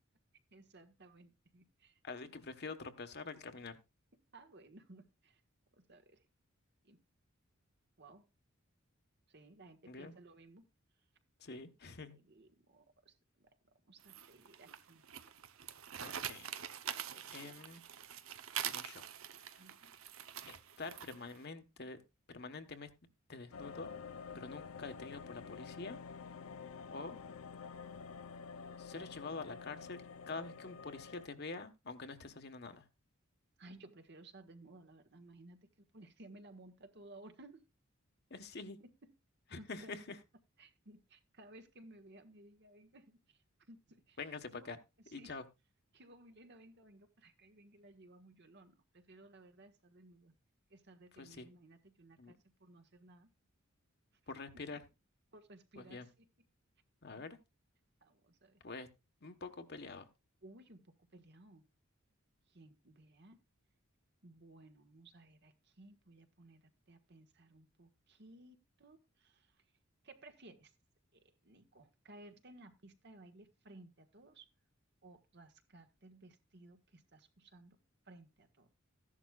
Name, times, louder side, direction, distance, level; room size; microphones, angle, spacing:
voice 1, 0.5-2.0 4.3-5.4 5.7-6.3 6.8-7.0 8.0-8.3 9.3-10.7 12.1-13.5 13.8-15.0 16.3-16.5 16.8-17.6 19.6-19.9 33.6-37.6 38.8-39.1 39.6-40.0 40.6-44.2 44.5-44.8 45.1-45.4 45.9-50.3 50.7-53.3 55.3-56.3 57.1-57.2 58.0-58.6 60.4-61.6 62.5-63.4 64.2-69.6 70.0-70.7 71.1-74.5 75.0-77.8 78.0-78.7, right 2 dB, 55° right, 1.4 m, -59 dB
voice 2, 2.0-3.8 9.9-10.1 11.4-12.2 16.0-16.5 17.3-17.8 18.6-19.0 20.5-22.0 22.3-22.9 23.3-23.9 24.3-26.0 26.9-27.2 28.8-32.9 38.3-38.8 39.5-40.2 44.2-44.8 45.1-45.4 51.2-51.5 52.2-52.3 54.3-54.8 55.7-56.1 57.0-57.4 58.6-58.9 59.2-60.1, left 3 dB, 50° left, 1.2 m, -46 dB
sound 1, 14.0-21.4, right 9 dB, 80° right, 0.8 m, -45 dB
sound 2, 23.5-31.3, left 5 dB, 90° left, 0.6 m, -49 dB
14.5 x 11.0 x 2.4 m
head